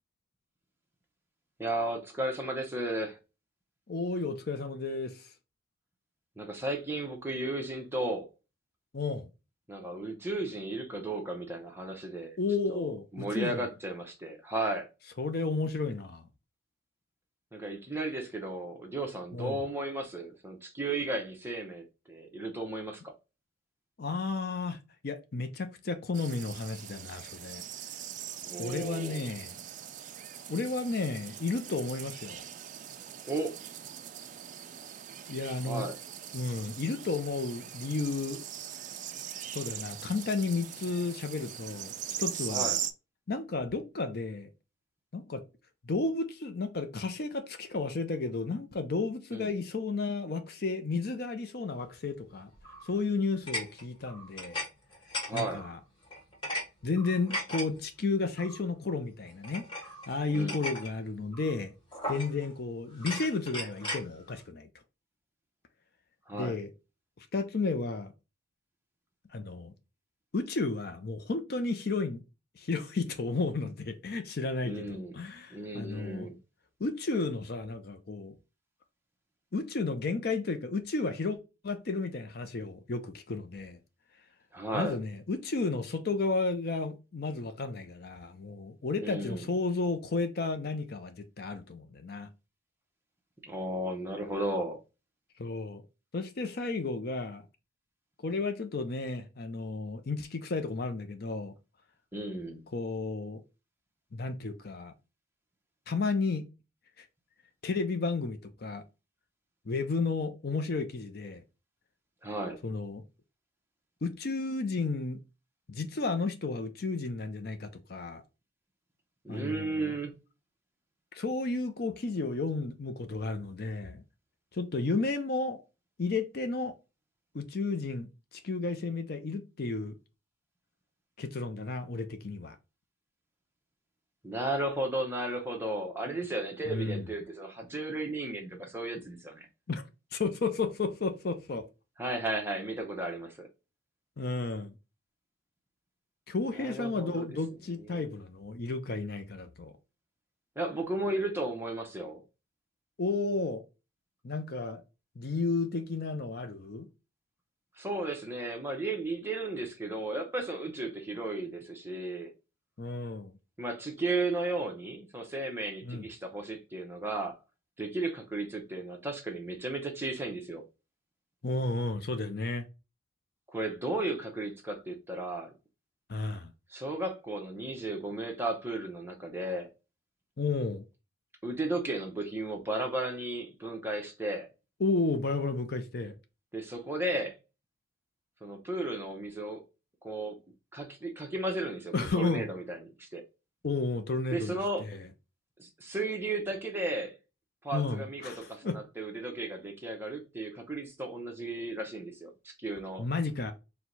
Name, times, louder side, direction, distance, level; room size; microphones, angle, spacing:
voice 1, 1.6-3.2 6.4-8.3 9.7-12.4 12.7-14.9 17.5-23.1 28.4-29.2 33.3-33.6 35.6-36.0 42.5-42.8 49.3-49.5 55.3-55.6 60.3-60.6 66.3-66.6 74.6-75.1 75.5-76.4 84.5-85.0 89.0-89.5 93.4-94.8 102.1-102.6 112.2-112.6 119.2-120.2 134.2-139.5 142.0-143.5 146.5-147.3 147.8-148.1 150.6-152.2 157.8-162.3 163.6-167.4 167.8-170.6 173.5-175.5 176.7-179.7 181.4-184.5 186.5-187.4 188.4-189.6 190.0-190.4 190.7-193.2 194.3-194.8 195.6-197.2 197.6-203.1, right 2 dB, 10° right, 0.8 m, -34 dB
voice 2, 3.9-5.3 8.9-9.3 12.4-13.6 15.2-16.3 19.3-19.6 24.0-27.6 28.6-29.5 30.5-32.4 35.3-35.9 36.3-38.5 39.5-41.9 42.2-42.8 43.3-44.5 45.1-45.4 45.8-52.5 52.8-54.6 55.3-55.8 56.8-61.7 62.1-64.7 66.3-66.7 67.3-68.1 69.3-69.7 70.3-72.2 72.6-76.3 76.8-78.4 79.5-81.4 81.6-83.8 84.7-92.3 95.4-95.8 96.1-97.4 98.2-101.5 102.7-103.4 104.1-104.9 105.9-106.5 107.0-107.1 107.6-108.8 109.7-111.4 112.6-113.0 114.0-115.2 115.7-118.2 119.3-119.9 121.1-124.0 124.5-125.6 126.0-126.7 127.3-130.0 131.2-132.6 136.7-137.1 139.7-139.8 140.1-141.6 144.2-144.7 146.3-149.7 153.0-153.6 154.2-154.8 155.2-156.9 162.8-163.3 165.8-166.0 171.4-172.6 176.1-176.5 180.4-180.9 184.8-186.1 191.9-192.5 193.6-195.0 197.7-198.8 203.0-203.5, left 3 dB, 50° left, 0.5 m, -33 dB
sound 1, 26.1-42.9, right 10 dB, 40° right, 0.3 m, -41 dB
sound 2, 52.6-52.9 53.5-54.7 54.9-55.7 56.1-56.6 57.0-57.6 58.4-58.6 59.4-60.9 61.3-61.5 61.9-62.5 62.9-64.1, left 1 dB, 25° left, 1.2 m, -37 dB
4.5 x 2.2 x 3.8 m
head